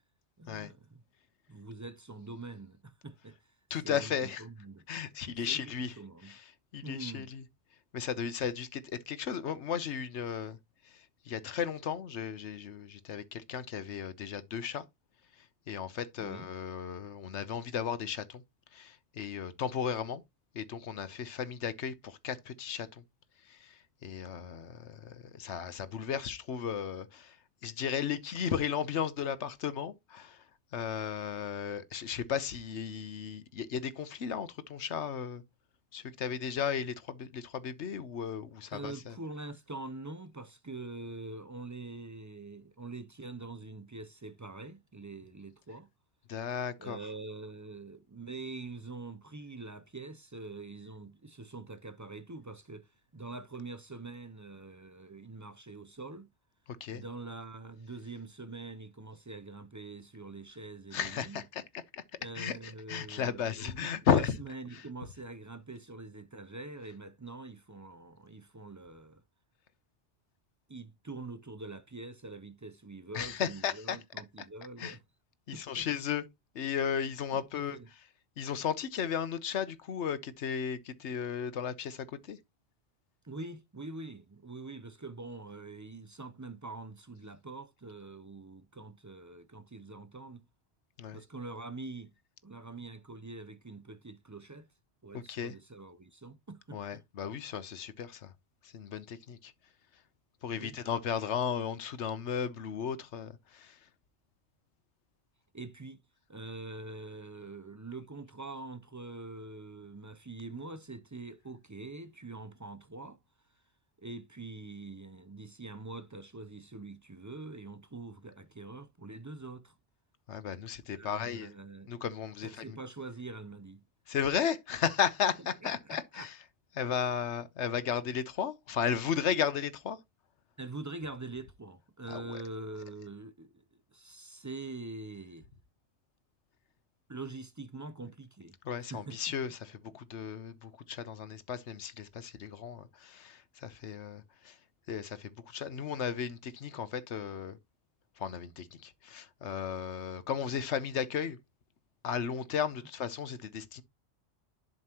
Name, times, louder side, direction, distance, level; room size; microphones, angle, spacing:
voice 1, 0.4-1.0 1.5-3.5 3.8-4.8 5.4-6.3 6.8-7.3 16.2-16.5 38.7-45.9 46.8-56.3 56.9-61.4 62.2-69.2 70.7-75.0 75.5-75.9 77.3-77.9 83.2-90.5 91.1-92.1 92.4-94.7 95.0-97.0 100.5-100.7 105.5-106.0 106.3-113.2 114.0-119.8 120.9-121.9 122.4-123.8 125.6-126.3 130.6-135.5 137.1-138.6 138.9-139.3, right 3 dB, 30° right, 0.3 m, -44 dB
voice 2, 3.7-4.4 4.9-5.9 6.2-7.4 7.9-10.6 10.8-14.8 15.7-18.4 18.7-20.2 20.5-23.0 23.5-27.4 27.6-30.4 30.7-35.4 35.9-39.1 46.3-47.0 56.7-57.0 60.9-61.6 61.9-62.0 62.3-64.4 64.7-64.8 73.1-74.0 74.4-74.5 74.8-75.0 75.5-76.2 76.5-77.8 78.4-82.4 91.0-91.2 95.1-95.5 96.7-98.3 98.6-99.5 100.4-103.8 120.3-121.5 121.9-122.8 124.1-126.4 126.7-130.0 132.1-132.4 138.6-144.6 144.9-147.6 148.2-151.4 152.0-153.8, left 8 dB, 80° left, 1.2 m, -35 dB
11.0 x 5.2 x 2.9 m
omnidirectional pair, 1.2 m